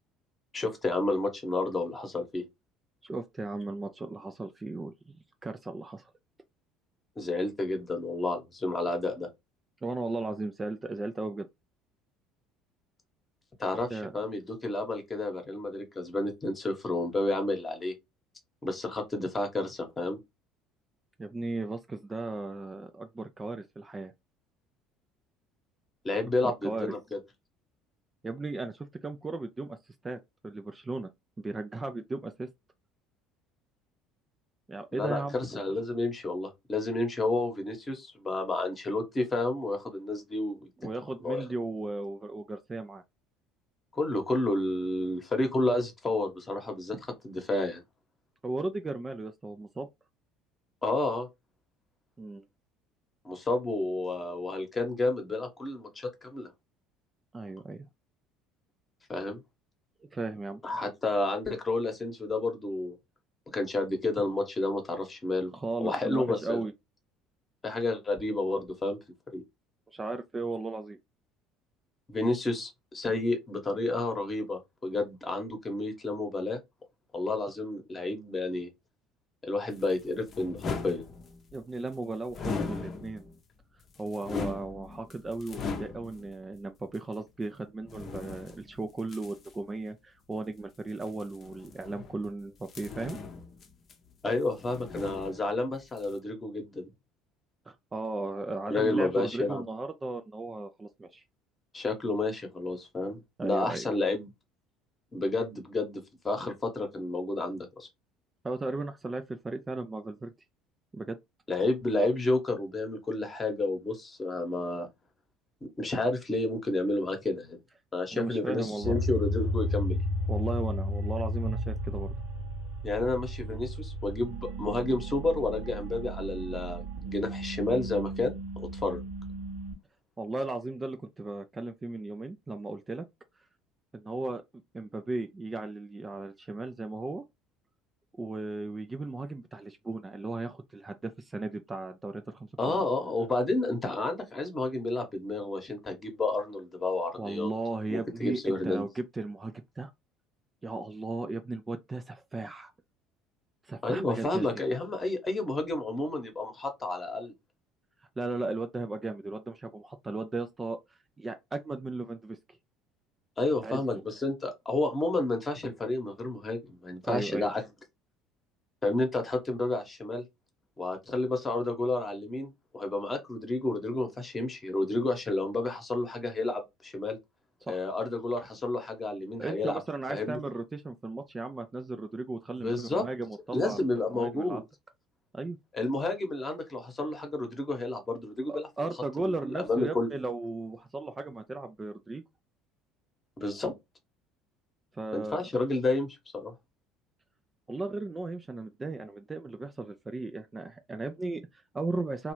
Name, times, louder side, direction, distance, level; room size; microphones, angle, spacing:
voice 1, 0.5-2.4 7.2-9.3 13.6-17.9 18.6-20.2 26.0-27.2 34.9-40.7 41.2-41.4 43.9-47.0 47.2-47.8 50.8-51.3 53.2-56.5 59.1-59.4 60.6-63.0 63.5-65.5 65.8-66.6 67.6-69.0 69.3-69.4 72.1-76.6 77.1-78.7 79.4-81.0 94.2-96.9 98.7-99.6 101.7-104.3 105.1-107.9 111.5-114.9 115.6-117.6 117.9-120.0 122.8-129.0 142.6-147.5 147.9-148.9 153.8-157.3 163.4-167.6 168.8-170.2 170.8-177.2 177.7-179.8 180.1-180.4 182.6-183.0 183.5-184.6 185.7-188.7 189.2-190.1 193.4-193.7 195.1-196.5, left 2 dB, 25° left, 1.0 m, -30 dB
voice 2, 3.0-6.1 9.8-11.5 13.9-14.2 21.2-24.1 26.4-26.9 28.2-31.1 31.4-32.5 34.7-35.4 40.8-43.0 48.4-49.9 52.2-52.5 57.3-57.9 60.0-60.6 65.5-66.7 69.9-71.0 81.5-83.2 84.0-93.2 97.7-101.2 103.4-103.9 108.4-110.3 110.9-111.2 118.1-119.0 120.3-122.1 130.2-133.1 133.9-134.4 134.7-137.2 138.2-142.8 147.2-149.9 150.6-152.7 153.6-154.5 158.2-162.6 163.6-163.8 167.0-167.5 177.6-177.8 179.4-184.6 185.3-185.6 188.5-192.2 194.9-195.4 197.7-202.3, right 3 dB, 20° right, 0.4 m, -36 dB
sound 1, 79.7-81.6 82.3-83.4 83.8-86.3 86.9-87.0 87.9-89.6 90.9-92.3 92.7-94.3 94.5-95.7 96.0-96.2, left 4 dB, 40° left, 0.7 m, -39 dB
sound 2, 118.8-129.7, equal, 65° right, 0.9 m, -34 dB
2.9 x 2.4 x 3.0 m
figure-of-eight pair, 60°, 0 cm